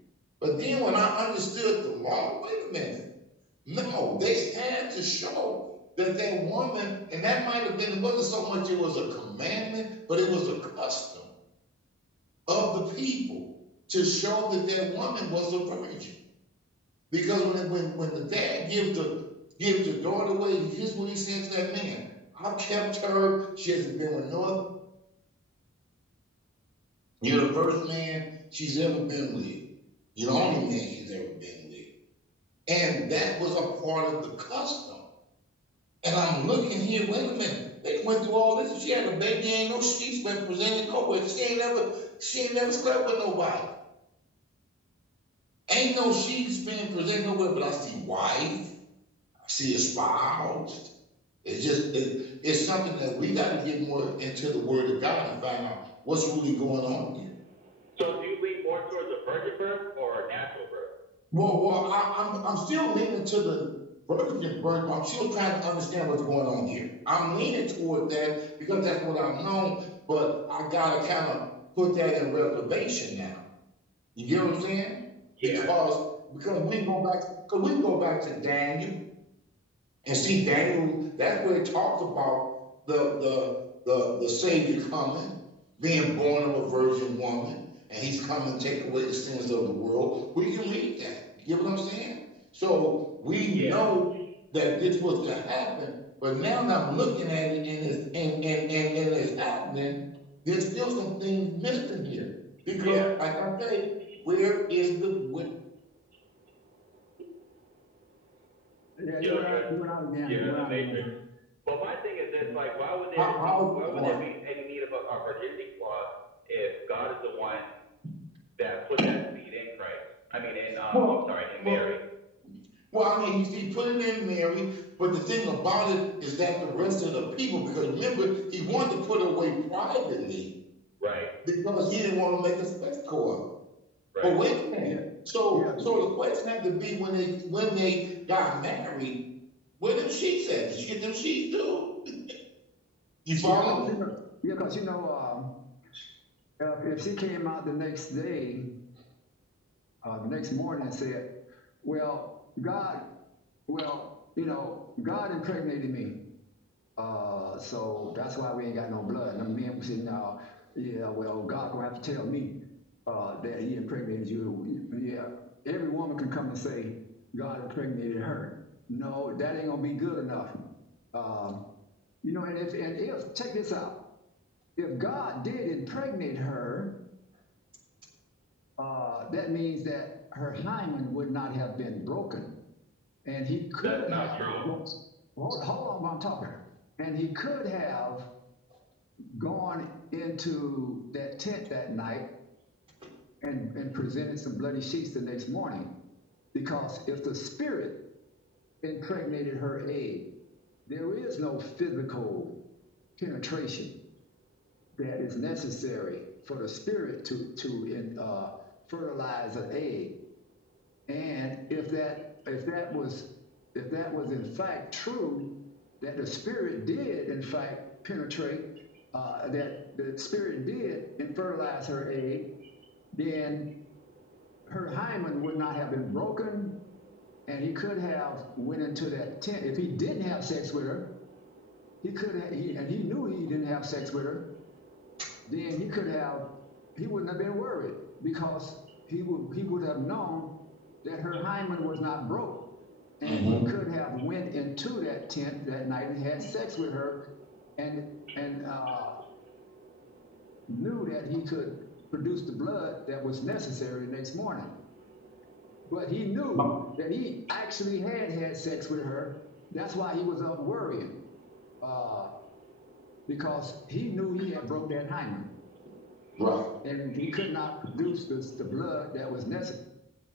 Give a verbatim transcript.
But then when I understood the law, wait a minute. No, they had to show that that woman, and that might have been, it wasn't so much it was a commandment, but it was a custom of the people to show that that woman was a virgin. Because when, when, when the dad gives the, gives the daughter away, here's what he said to that man. I've kept her. She hasn't been with no other. You're the first man she's ever been with. You're the only man she's ever been with. And that was a part of the custom. And I'm looking here, wait a minute. They went through all this. She had a baby, ain't no sheets represented nowhere. She ain't never, she ain't never slept with nobody. Ain't no sheets being presented nowhere, but I see wife, I see espoused. It's just, it, it's something that we got to get more into the Word of God and find out what's really going on here. So do you lean more towards a virgin birth or a natural birth? Well, well I, I'm, I'm still leaning to the virgin birth, but I'm still trying to understand what's going on here. I'm leaning toward that because that's what I've known, but I got to kind of put that in reservation now. You get what I'm saying? Yeah. Because, because we can go back, because we can go back to Daniel and see Daniel, that's where it talks about the, the, the, the Savior coming, being born of a virgin woman, and he's coming to take away the sins of the world. We can read that. You get what I'm saying? So we yeah. know that this was to happen, but now that I'm looking at it and it's, and, and, and, and it's happening, there's still some things missing here. Because, yeah. like I say, where is the... Where, Yeah, you know, yeah, yeah, the matrix. But my thing is this, like, why would there, how, why would there be any need of a, a virginity clause if God is the one that put that seed in Christ? I mean, in, um, well, I'm sorry, in Mary. Well, I mean, he put it in Mary, but the thing about it is that the rest of the people, because remember, he wanted to put it away privately. Right. Because he didn't want to make a spectacle of it. Right. But wait a minute. So, yeah. so the question had to be when they when they got married, where them sheets at? Did you get them sheets too? You follow? Yeah, because you know, um, uh, if she came out the next day, uh, the next morning, and said, "Well, God, well, you know, God impregnated me, uh, so that's why we ain't got no blood." And the men would say, "No, yeah, well, God gonna have to tell me." Uh, that he impregnated you. Yeah, every woman can come and say God impregnated her. No, that ain't gonna be good enough. Um, you know, and if and if check this out, if God did impregnate her, uh, that means that her hymen would not have been broken, and he could. That's not have, true. Hold, hold on, while I'm talking. And he could have gone into that tent that night. And, and presented some bloody sheets the next morning. Because if the spirit impregnated her egg, there is no physical penetration that is necessary for the spirit to, to in, uh, fertilize an egg. And if that, if that was, if that was in fact true, that the spirit did in fact penetrate, uh, that the spirit did and fertilize her egg, then her hymen would not have been broken, and he could have went into that tent. If he didn't have sex with her, he could have, he, and he knew he didn't have sex with her, then he could have, he wouldn't have been worried because he would he would have known that her hymen was not broke, and mm-hmm. he could have went into that tent that night and had sex with her, and and uh, knew that he could produce the blood that was necessary the next morning. But he knew that he actually had had sex with her. That's why he was up worrying, uh, because he knew he had broke that hymen. Right. And he could not produce the, the blood that was necessary.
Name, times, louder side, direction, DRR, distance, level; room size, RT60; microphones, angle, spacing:
voice 1, 0.4-3.0 3.7-5.6 6.0-11.3 12.5-13.5 13.9-16.1 17.1-19.1 19.6-22.0 22.3-24.6 27.2-28.3 28.5-29.6 30.2-31.8 32.7-35.0 36.0-43.6 45.7-48.6 49.4-50.8 51.4-55.8 56.0-57.3 61.3-63.7 64.1-69.8 70.1-71.4 71.8-73.4 74.2-75.0 75.4-76.0 76.3-78.9 80.0-82.5 82.9-83.5 83.9-85.3 85.8-87.6 87.9-92.2 92.5-94.1 94.5-95.9 96.2-100.0 100.5-102.3 102.7-103.9 104.2-105.4 113.2-114.1 120.9-121.2 121.6-121.8 122.4-122.6 122.9-130.5 131.5-133.4 134.2-134.9 135.3-139.2 139.8-142.4 143.3-143.9 145.9-146.1 243.2-243.7 256.5-256.7 266.4-266.7, equal, 25° right, -2 dB, 3.6 m, -28 dB
voice 2, 57.4-60.9 75.4-75.7 93.5-93.8 102.8-103.1 109.2-109.7 110.3-111.1 111.7-116.1 116.5-117.7 118.6-119.2 119.5-120.0 120.3-122.0 131.0-131.3 134.1-134.3 183.8-184.6 222.9-223.0 224.1-224.7 227.1-227.5 231.4-232.0 234.8-235.5 236.9-237.0 240.9-241.1 241.3-241.6 242.9-243.2 247.6-247.8 248.3-248.4 249.6-250.7 255.0-255.9 261.4-261.8 262.7-263.3 265.8-266.4 267.2-267.5, right 2 dB, 40° right, 1 dB, 1.2 m, -34 dB
voice 3, 109.0-111.1 134.8-135.0 135.5-135.9 143.5-144.1 144.4-145.5 146.6-148.7 150.0-151.2 151.5-152.3 152.6-153.1 153.7-154.1 154.4-156.1 157.0-162.5 163.1-165.3 165.6-166.9 167.3-168.5 168.9-170.5 171.1-171.6 172.2-173.9 174.8-176.9 178.8-182.5 183.2-184.8 185.4-186.6 187.0-188.3 189.2-192.2 193.4-195.9 196.5-197.9 198.8-200.2 200.9-202.5 203.2-203.9 205.0-208.5 208.9-210.1 211.1-212.2 212.4-213.2 213.7-215.4 216.0-217.8 218.0-218.6 219.1-222.4 223.2-223.7 224.7-226.7 227.5-231.0 232.0-234.4 235.5-236.4 237.0-237.9 238.2-238.7 239.1-240.5 241.0-242.6 243.2-247.2 247.8-248.0 248.3-249.2 250.7-251.7 252.1-254.7 255.9-256.7 257.0-259.3 259.7-261.1 261.8-262.3 263.3-265.5 266.8-269.7, left 2 dB, 50° left, -4 dB, 1.3 m, -33 dB
7.9 x 7.8 x 8.2 m, 0.85 s
head